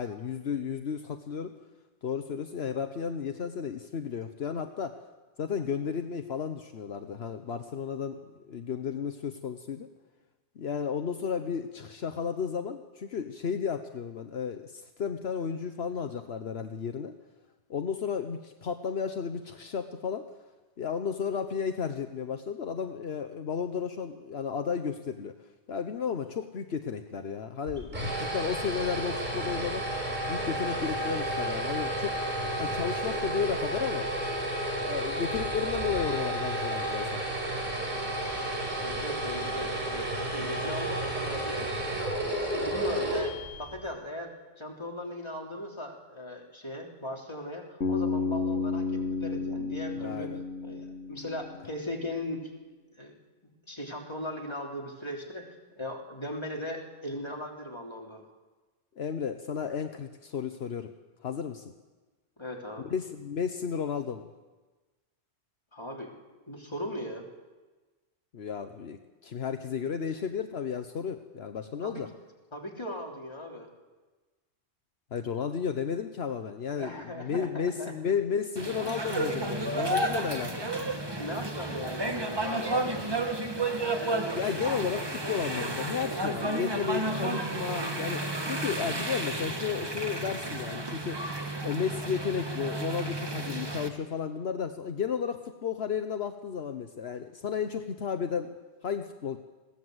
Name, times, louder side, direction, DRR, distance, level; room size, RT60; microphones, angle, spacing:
voice 1, 0.0-1.5 2.0-5.0 5.4-8.2 8.5-9.9 10.6-17.1 17.7-20.3 20.8-25.3 25.7-29.9 30.3-32.2 32.6-34.1 34.8-37.2 50.0-50.4 59.0-60.9 61.2-61.7 62.8-64.3 68.3-72.1 75.1-81.0 84.3-91.2 91.6-98.6 98.8-99.4, left 7 dB, 70° left, 7 dB, 1.2 m, -33 dB
sound 1, 27.7-43.9, right 1 dB, 45° right, 5.1 m, -32 dB
voice 2, 38.8-42.0 42.5-50.3 50.6-52.5 53.0-53.1 53.7-58.2 62.4-62.9 65.7-66.1 66.5-67.3 71.8-72.0 72.5-73.7 76.8-77.9 81.2-83.5, left 1 dB, 25° left, 0 dB, 3.4 m, -38 dB
Bass guitar, 47.8-51.8, left 4 dB, 85° left, 1.7 m, -32 dB
sound 2, 78.6-93.9, right 2 dB, 20° right, 1.6 m, -32 dB
21.0 x 17.0 x 8.0 m, 1.2 s
omnidirectional pair, 1.1 m